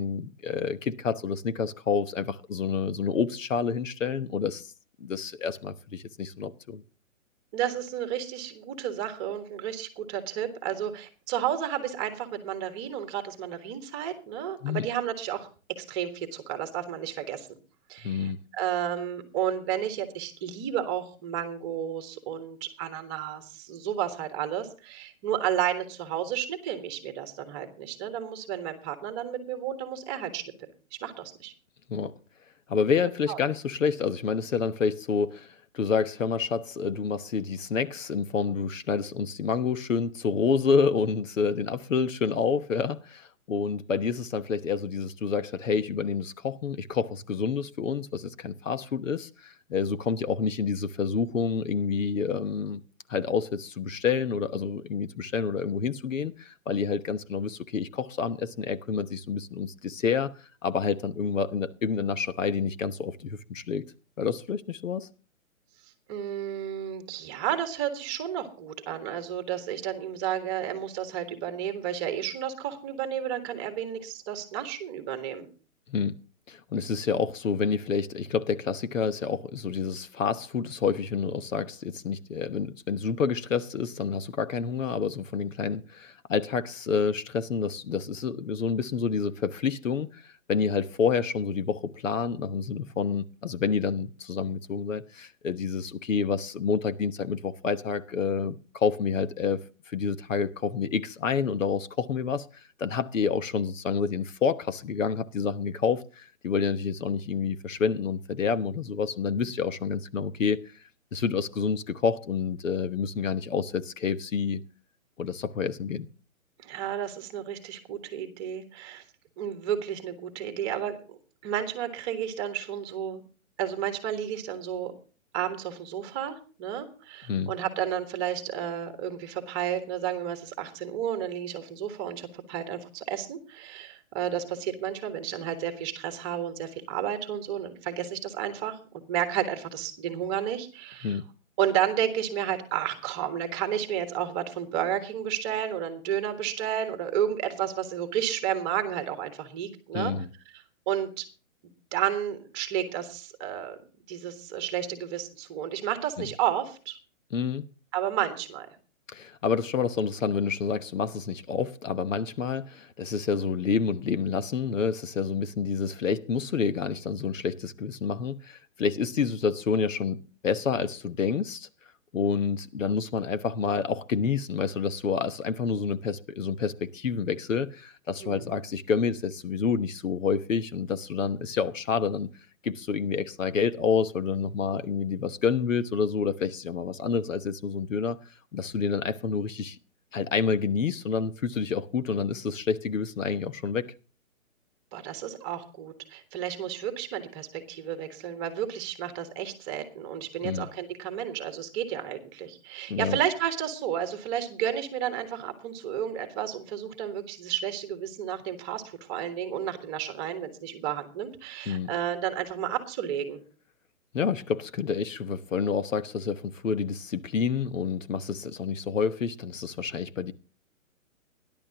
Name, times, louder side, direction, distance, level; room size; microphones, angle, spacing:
voice 1, 0.0-4.7 5.0-6.8 14.6-14.9 18.0-18.4 31.9-32.1 32.7-52.8 53.1-60.3 60.6-63.8 64.2-65.1 75.9-76.1 76.5-90.2 90.5-99.6 99.9-110.6 111.1-114.6 115.2-116.1 127.3-127.5 141.0-141.2 149.9-150.3 156.2-156.3 157.3-157.7 159.1-171.7 172.1-182.3 182.6-188.2 188.5-189.8 190.1-193.8 200.4-200.7 202.9-203.2 211.7-211.9 214.1-220.3, left 6 dB, 65° left, 1.1 m, -28 dB
voice 2, 7.5-15.5 15.8-17.5 17.9-30.4 31.0-31.5 33.3-33.4 66.1-75.5 116.6-119.0 119.4-121.2 121.4-123.2 123.6-124.9 125.3-141.2 141.6-150.3 150.5-151.3 151.9-153.8 154.1-157.0 157.9-158.7 178.2-178.6 194.9-213.4, right 10 dB, 20° right, 1.5 m, -32 dB
20.0 x 11.0 x 2.9 m
hypercardioid pair, 155°, 41 cm